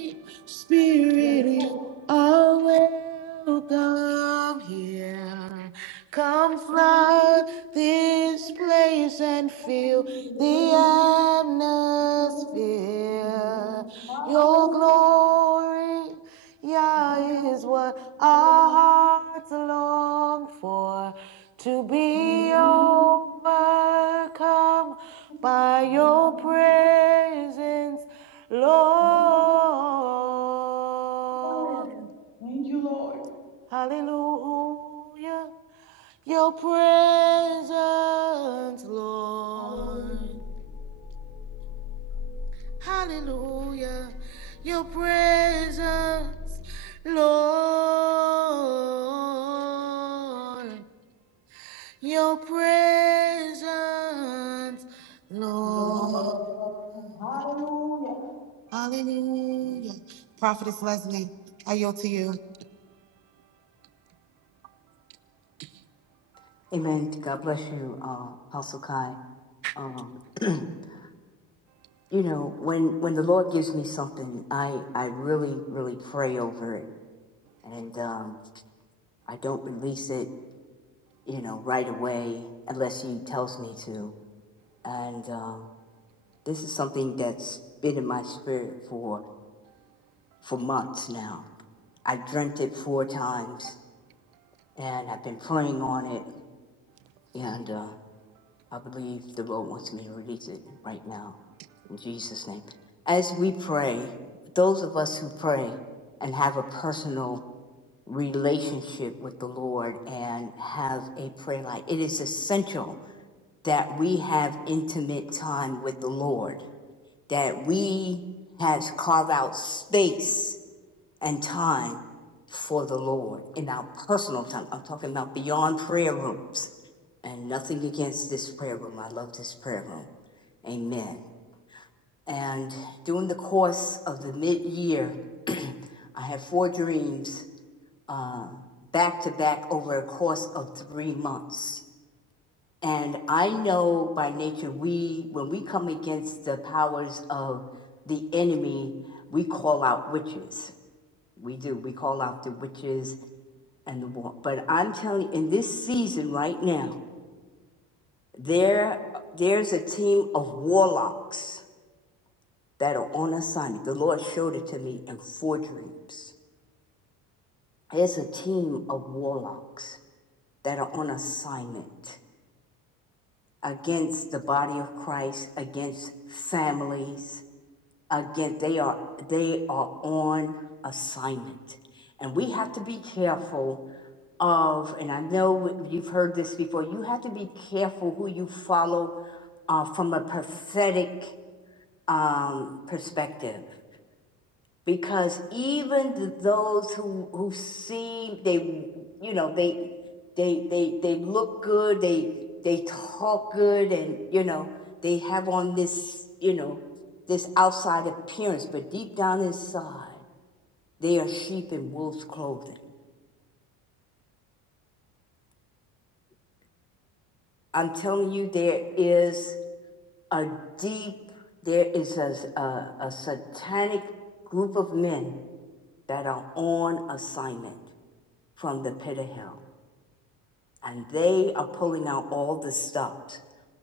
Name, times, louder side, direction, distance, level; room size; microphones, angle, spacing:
voice 1, 0.0-1.8 2.1-7.4 7.7-10.0 10.4-32.1 33.7-35.5 36.3-40.4 42.8-46.3 46.6-50.8 51.5-56.4 58.7-61.3 61.7-62.4 65.6-65.7 69.6-69.7, right 16 dB, 75° right, 0.9 m, -23 dB
voice 2, 1.2-1.7 6.7-7.3 8.3-8.7 9.9-11.0 12.1-12.6 13.1-14.9 17.0-17.7 18.3-18.6 18.8-18.9 22.1-23.2 25.4-25.5 26.0-26.5 29.0-29.5 31.4-31.9 32.4-33.2 39.5-40.4 55.6-58.3, left 1 dB, 70° left, 6.3 m, -32 dB
sound 1, 39.8-46.8, left 5 dB, 35° left, 4.3 m, -35 dB
voice 3, 66.7-69.2 69.8-71.1 72.1-76.9 77.6-78.4 79.3-80.3 81.3-84.1 84.8-85.6 86.5-89.2 90.4-91.4 92.0-93.7 94.8-96.3 97.3-97.9 98.7-101.4 101.9-102.6 103.1-104.1 104.5-105.8 106.2-107.4 108.1-113.0 113.6-116.6 117.3-118.2 118.6-120.6 121.2-122.0 122.5-126.7 127.2-130.1 130.6-131.2 131.7-131.9 132.3-135.2 135.5-137.4 138.1-138.6 138.9-141.8 142.8-147.6 148.1-150.7 151.4-153.1 153.9-157.0 158.4-159.0 159.3-161.6 162.8-166.3 167.9-170.0 170.6-172.2 173.6-177.4 178.1-181.5 182.2-183.8 184.4-191.3 192.1-193.6 194.9-199.9 200.4-202.3 202.6-204.7 205.0-206.8 207.3-210.2 211.0-212.7 217.7-219.5 220.3-221.1 221.6-224.0 224.5-225.3 226.1-227.8 228.6-229.6 230.8-233.4, left 3 dB, 10° left, 1.3 m, -28 dB
26.5 x 19.0 x 8.1 m
cardioid pair, 160°, 39 cm